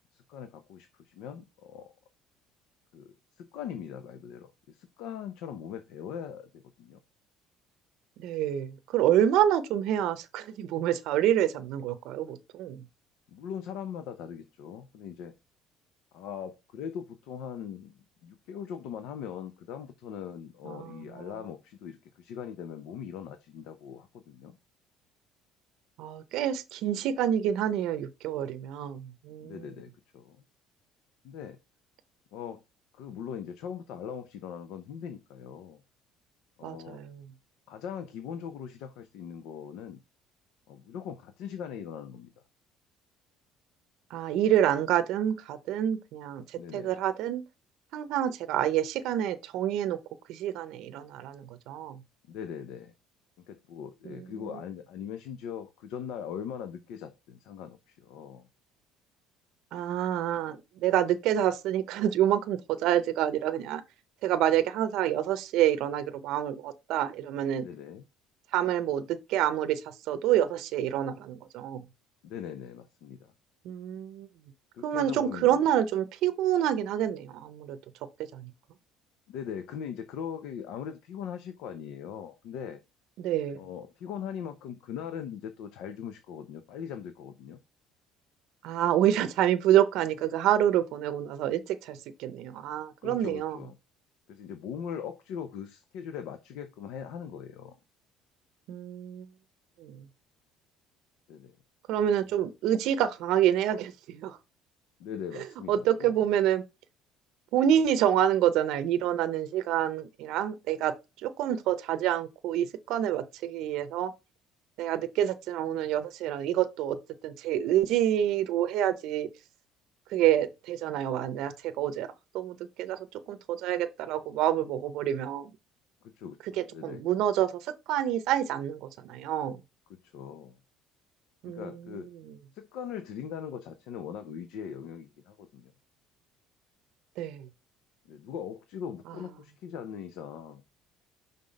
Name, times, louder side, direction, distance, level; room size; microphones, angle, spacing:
voice 1, 0.1-1.9 2.9-7.0 13.3-15.3 16.1-24.6 29.4-30.4 31.2-31.6 32.3-32.6 32.9-35.8 36.6-37.0 37.7-40.0 40.7-42.3 46.6-46.9 52.3-52.9 53.5-58.5 67.6-68.0 72.2-73.3 74.7-75.7 79.3-82.8 83.6-87.6 93.0-93.8 94.3-97.8 101.3-101.6 102.3-102.4 105.0-106.1 126.0-127.0 129.9-130.6 131.4-132.1 132.5-135.7 138.1-140.6, left 8 dB, 75° left, 0.7 m, -40 dB
voice 2, 8.2-12.8 20.7-21.3 26.0-29.6 36.6-37.2 44.1-47.4 47.9-50.0 50.3-52.0 54.1-54.5 59.7-63.8 64.2-67.7 68.5-71.8 73.6-74.3 74.8-77.8 78.3-78.5 83.2-83.6 88.6-93.6 98.7-99.3 99.8-100.1 101.9-104.4 105.4-106.6 107.5-110.9 111.2-114.1 114.8-117.0 117.2-119.3 120.1-122.1 122.3-125.5 126.6-129.6 131.4-131.7 137.2-137.5, right 11 dB, 70° right, 0.7 m, -27 dB
5.7 x 3.6 x 5.2 m
cardioid pair, 140°, 0 cm